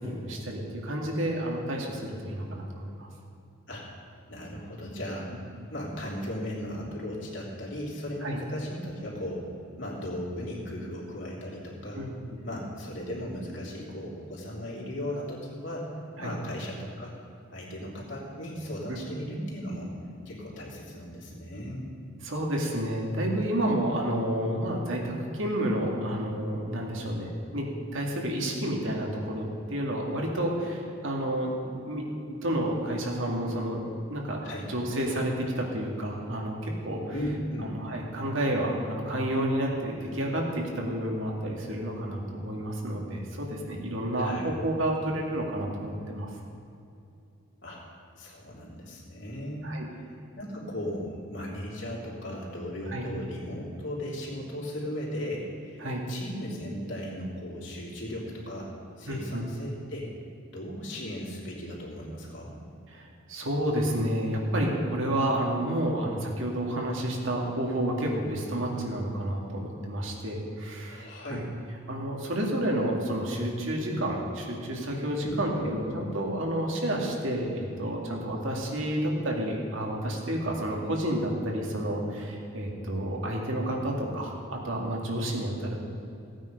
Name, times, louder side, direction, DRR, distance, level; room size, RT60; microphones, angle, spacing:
voice 1, 0.0-3.1 8.2-8.4 11.9-12.4 16.2-16.3 18.9-19.0 22.2-32.0 32.3-33.8 34.1-34.4 34.7-37.0 37.7-46.3 49.6-49.9 52.9-53.1 55.8-56.0 59.1-59.4 62.9-71.4 71.9-85.8, right 1 dB, 75° right, -1 dB, 2.2 m, -30 dB
voice 2, 4.3-5.3 5.7-9.5 9.8-12.0 12.4-15.9 16.2-17.2 17.5-19.9 20.2-21.9 34.4-34.7 37.1-37.7 44.1-44.5 47.6-47.8 48.2-49.7 50.4-58.7 59.0-60.1 60.5-62.5 70.9-71.5 75.2-75.7, equal, 65° left, -4 dB, 3.1 m, -36 dB
16.0 x 9.0 x 5.3 m, 2.6 s
head